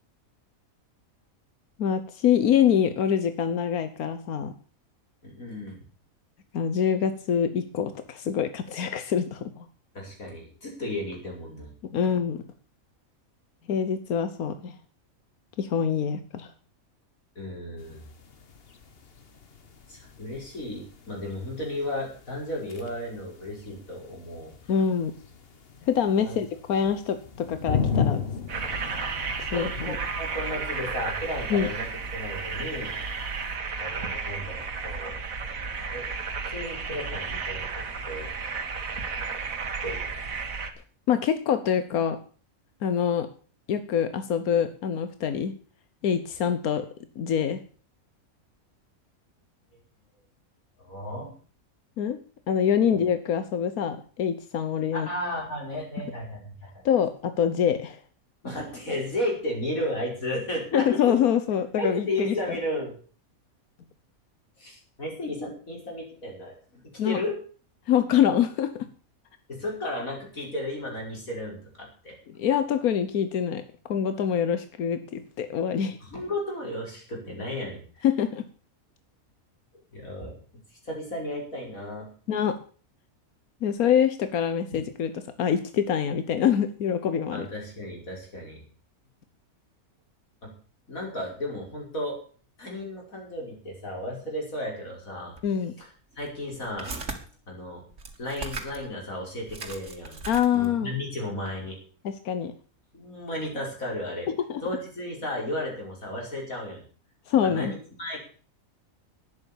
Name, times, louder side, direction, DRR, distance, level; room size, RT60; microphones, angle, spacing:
voice 1, 1.8-4.5 6.5-9.7 11.9-12.4 13.7-14.8 15.6-16.5 24.7-25.1 25.8-28.2 29.5-30.0 31.5-31.7 41.1-42.2 42.8-43.3 43.7-45.5 46.0-46.9 47.2-47.6 52.0-52.2 52.5-55.1 56.8-58.0 60.7-62.6 67.0-67.2 67.9-68.9 72.3-73.6 73.9-76.0 78.0-78.4 82.3-82.6 83.6-87.5 95.4-95.7 100.3-100.9 102.0-102.5 104.3-104.6 107.3-107.7, left 8 dB, 90° left, 10 dB, 1.4 m, -25 dB
voice 2, 5.2-5.8 9.9-11.7 17.4-18.0 19.9-24.5 26.2-26.4 28.9-29.0 29.5-31.9 32.1-32.9 33.8-35.1 35.5-35.6 35.9-36.0 36.4-38.3 39.8-40.4 50.8-51.3 52.9-53.0 54.9-56.9 58.4-61.2 61.8-62.9 64.6-67.4 69.5-72.2 76.0-78.1 79.9-80.3 80.8-82.1 84.7-84.8 87.3-88.6 90.4-90.5 90.9-92.2 92.6-95.3 95.8-95.9 96.2-97.0 97.5-97.8 98.2-100.2 100.5-101.8 102.9-104.3 104.6-106.8 107.4-108.2, left 1 dB, 70° left, -1 dB, 5.8 m, -34 dB
sound 1, 17.8-33.6, left 6 dB, 45° left, 1.4 m, -37 dB
sound 2, 28.5-40.7, right 5 dB, 70° right, 1.9 m, -33 dB
sound 3, 95.4-95.5 96.1-97.2 97.9-98.9 99.2-99.3 99.5-100.8, right 3 dB, 55° right, 2.3 m, -38 dB
11.5 x 10.5 x 7.1 m, 0.42 s
omnidirectional pair, 1.5 m